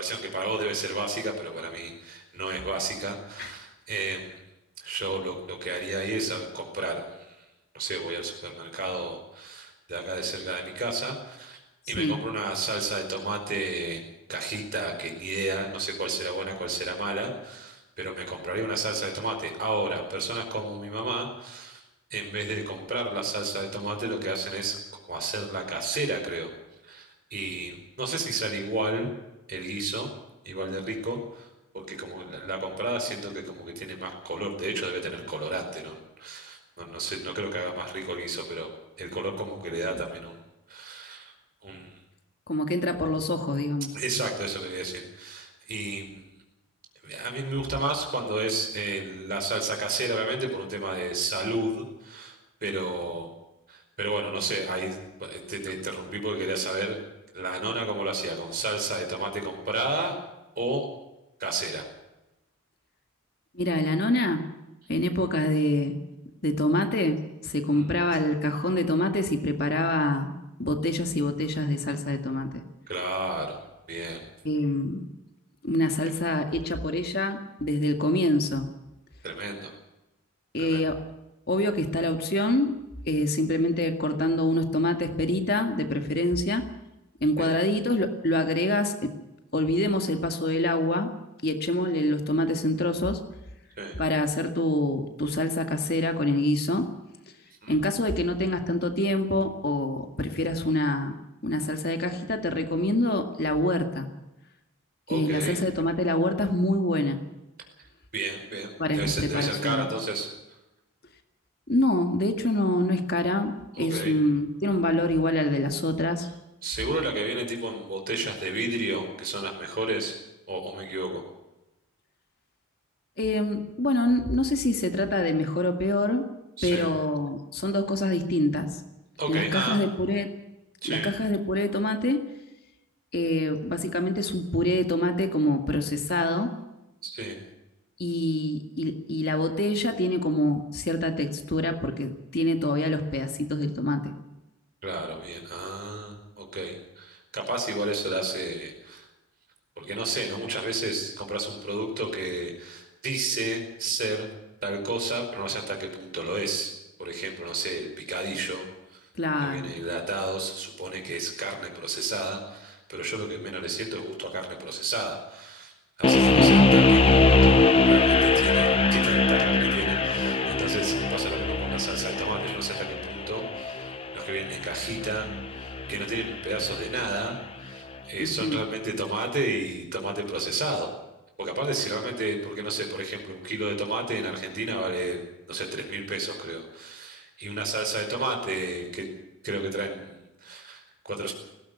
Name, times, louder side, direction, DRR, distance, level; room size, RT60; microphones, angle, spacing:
voice 1, 0.0-4.4 4.8-7.4 7.7-11.6 11.9-14.0 14.3-21.8 22.1-26.5 26.9-29.1 29.5-30.1 30.4-31.5 31.7-38.7 39.0-40.4 40.7-41.3 41.6-42.0 43.9-46.3 47.0-53.3 53.7-57.0 57.3-60.1 60.5-60.8 61.4-61.8 67.7-67.9 72.9-73.6 73.9-74.2 79.2-79.7 80.6-80.8 87.4-87.5 93.8-94.0 97.6-97.8 105.1-105.6 108.1-110.3 113.7-114.1 116.6-120.2 120.5-121.2 126.6-126.9 129.2-129.8 130.8-131.1 137.0-137.4 144.8-149.1 149.8-154.3 154.6-156.7 157.0-158.6 158.9-159.1 159.4-165.7 166.0-180.9 181.4-185.2 185.5-189.0 189.4-191.3, right 2 dB, 45° right, 4 dB, 5.0 m, -32 dB
voice 2, 42.5-43.9 63.5-64.4 64.9-66.0 66.4-70.3 70.6-72.6 74.4-75.0 75.6-78.7 80.5-81.0 81.5-82.7 83.1-86.7 87.2-89.1 89.5-91.1 91.4-93.2 94.0-96.9 97.7-101.1 101.4-104.1 105.1-107.2 108.8-109.9 111.7-113.5 113.8-116.3 123.2-126.3 126.6-128.7 129.3-130.3 130.9-132.2 133.1-136.5 138.0-144.0 159.2-159.7 166.2-166.6 178.2-178.6, left 1 dB, 50° left, 6 dB, 1.9 m, -26 dB
sound 1, 166.0-177.1, left 3 dB, 25° left, 0.6 m, -22 dB
18.5 x 16.5 x 8.3 m, 0.95 s
head